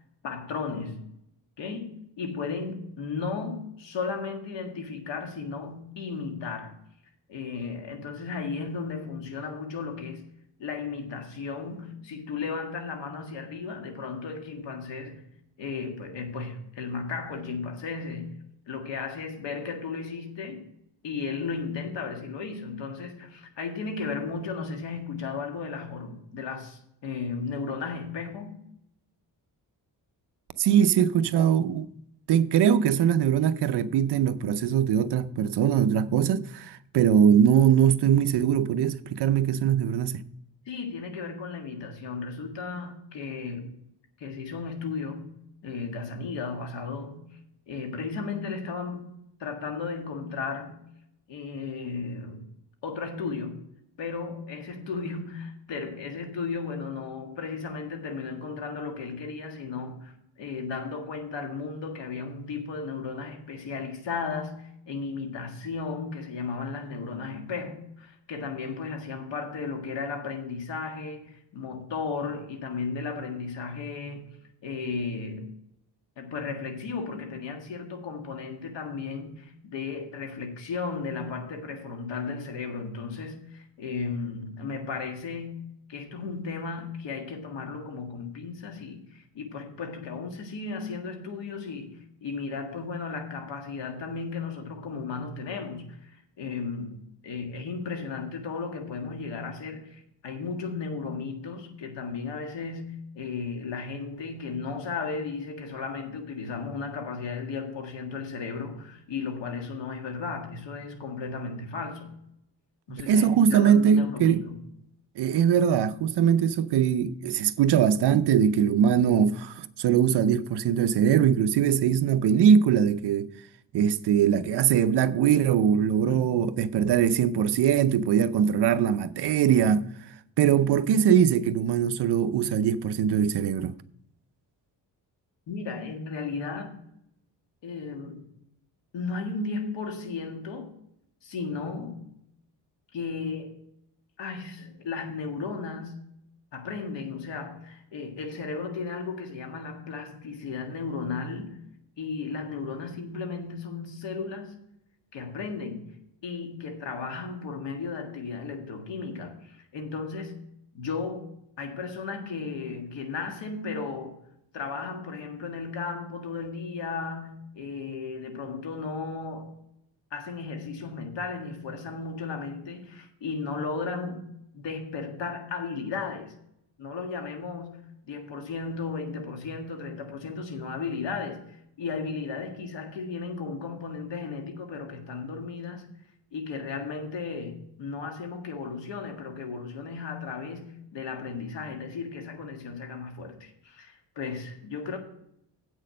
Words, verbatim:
patrones, ¿ok? Y pueden no solamente identificar, sino imitar. Eh, entonces ahí es donde funciona mucho lo que es la imitación. Si tú levantas la mano hacia arriba, de pronto el chimpancé, eh, pues, eh, pues el macaco, el chimpancé, lo que hace es ver que tú lo hiciste y él lo intenta ver si lo hizo. Entonces ahí tiene que ver mucho, no sé si has escuchado algo de las, de las eh, neuronas espejo. Sí, sí he escuchado. Te- creo que son las neuronas que repiten los procesos de otras personas, de otras cosas, pero no, no estoy muy seguro. ¿Podrías explicarme qué son las neuronas? Sí, tiene que ver con la imitación. Resulta que, que se hizo un estudio, eh, Gazzaniga, basado, eh, precisamente le estaban tratando de encontrar eh, otro estudio, pero ese estudio, ter- ese estudio, bueno, no precisamente terminó encontrando lo que él quería, sino eh, dando cuenta al mundo que había un tipo de neuronas especializadas en imitación que se llamaban las neuronas espejo, que también pues hacían parte de lo que era el aprendizaje motor y también del aprendizaje eh, eh, pues reflexivo, porque tenían cierto componente también de reflexión de la parte prefrontal del cerebro. Entonces, eh, me parece que esto es un tema que hay que tomarlo como con pinzas y, y pues puesto que aún se siguen haciendo estudios y, y mirar, pues bueno, la capacidad también que nosotros como humanos tenemos. Eh, eh, es impresionante todo lo que podemos llegar a hacer. Hay muchos neuromitos que también a veces eh, la gente que no sabe dice que solamente utilizamos una capacidad del diez por ciento del cerebro, y lo cual eso no es verdad, eso es completamente falso. No sé si has Eso escuchado algún justamente que, neuromito. eh, es verdad, justamente eso que se escucha bastante de que el humano solo usa el diez por ciento del cerebro. Inclusive se hizo una película de que este, la que hace Black Widow logró despertar el cien por ciento y podía controlar la materia. Pero ¿por qué se dice que el humano solo usa el diez por ciento del cerebro? Mira, en realidad eh, no hay un diez por ciento, sino que ay, las neuronas aprenden, o sea, eh, el cerebro tiene algo que se llama la plasticidad neuronal, y las neuronas simplemente son células que aprenden y que trabajan por medio de actividad electroquímica. Entonces, yo, hay personas que, que nacen, pero trabajan, por ejemplo, en el campo todo el día, eh, de pronto no hacen ejercicios mentales ni esfuerzan mucho la mente y no logran despertar habilidades. No los llamemos diez por ciento, veinte por ciento, treinta por ciento, sino habilidades. Y habilidades quizás que vienen con un componente genético, pero que están dormidas y que realmente no hacemos que evolucione, pero que evolucione a través del aprendizaje, es decir, que esa conexión se haga más fuerte. Pues yo creo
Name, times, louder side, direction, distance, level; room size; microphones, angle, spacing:
voice 1, 0.2-1.0 1.6-6.8 7.3-10.2 10.6-15.3 15.6-18.3 18.7-20.7 21.0-28.6 40.7-43.7 44.2-45.3 45.6-47.2 47.7-49.1 49.4-50.8 51.3-52.5 52.8-53.6 54.0-74.3 74.6-75.5 76.2-85.6 85.9-112.1 112.9-114.6 126.0-126.3 135.5-136.8 137.6-138.3 138.9-140.7 141.2-142.0 142.9-143.6 144.2-146.0 146.5-151.6 152.0-154.6 155.1-155.9 156.2-160.4 160.7-161.3 161.6-164.2 164.5-169.5 170.1-174.3 174.5-176.3 176.8-181.4 181.8-185.9 186.3-195.0, left 4 dB, 80° left, 1.8 m, -35 dB
voice 2, 30.6-31.9 32.3-40.2 112.9-114.4 115.2-123.3 123.7-129.9 130.4-133.8, right 8 dB, 65° right, 0.7 m, -22 dB
8.4 x 6.3 x 6.5 m
cardioid pair, 125°, 43 cm